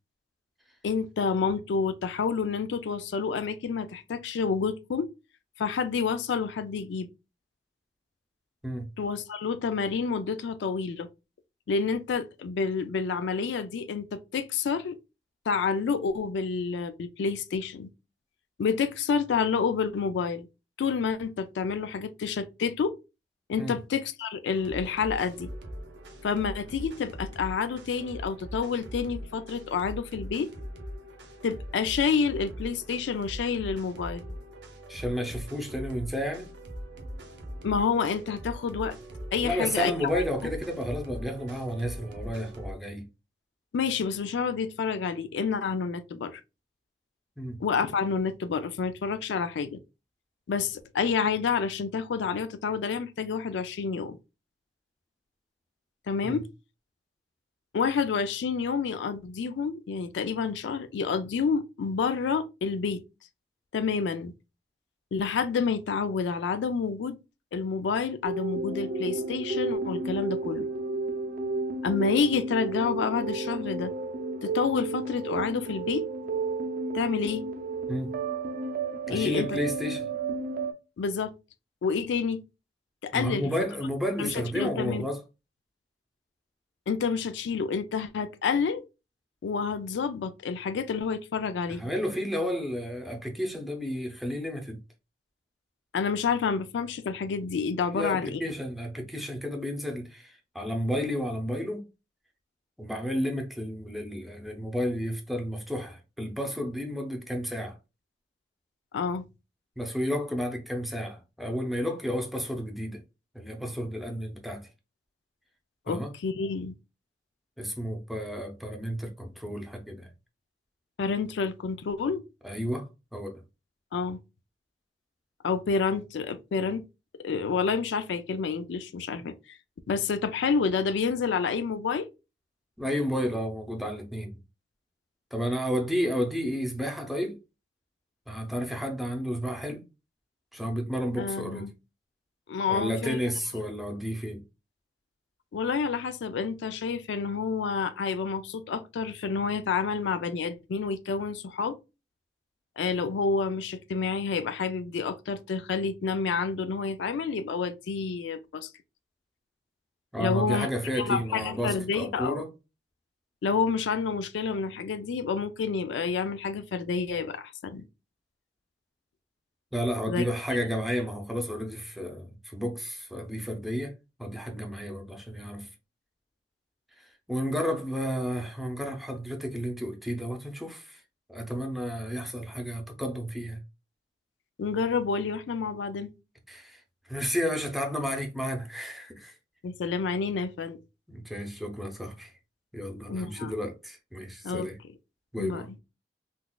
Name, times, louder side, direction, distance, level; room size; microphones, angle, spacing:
voice 1, 0.8-5.1 5.6-7.1 9.0-11.1 11.7-15.0 15.5-17.9 18.6-20.5 20.8-22.9 23.5-25.5 26.2-30.5 31.4-34.2 37.6-39.0 39.3-40.2 43.7-46.4 47.6-49.8 50.5-54.2 56.1-56.4 57.7-63.0 63.7-64.3 65.1-67.2 67.5-70.7 71.8-73.9 74.4-76.0 76.9-77.4 79.1-79.6 81.0-81.3 81.8-82.4 83.0-83.4 84.2-85.1 86.9-88.8 89.4-91.8 95.9-98.4 108.9-109.2 115.9-116.7 121.0-122.2 123.9-124.2 125.4-126.8 127.2-129.3 129.9-132.1 141.2-141.7 142.5-143.2 145.5-151.8 152.8-158.7 160.2-160.7 160.9-162.4 163.4-167.8 170.1-170.2 184.6-186.1 189.6-190.8 193.1-193.5 194.4-194.7 195.4-195.8, left 5 dB, 85° left, 0.3 m, -29 dB
sound 1, 24.5-42.7, equal, 85° right, 0.7 m, -41 dB
voice 2, 34.9-36.5 39.4-43.1 47.4-47.6 56.2-56.4 77.9-78.1 79.1-80.1 83.1-85.2 91.7-94.8 97.9-101.9 102.8-107.8 109.8-113.0 113.3-114.7 115.9-116.1 117.6-120.1 122.4-123.4 132.8-134.4 135.3-137.4 138.3-139.8 140.5-141.7 142.7-144.4 160.1-162.5 169.7-173.9 174.2-175.7 177.3-181.0 181.3-183.6 186.5-186.8 187.1-189.3 191.1-192.3 192.7-194.8 195.3-195.7, equal, ahead, 0.5 m, -32 dB
sound 2, 68.2-80.7, right 3 dB, 55° right, 0.5 m, -32 dB
3.8 x 2.3 x 2.2 m
head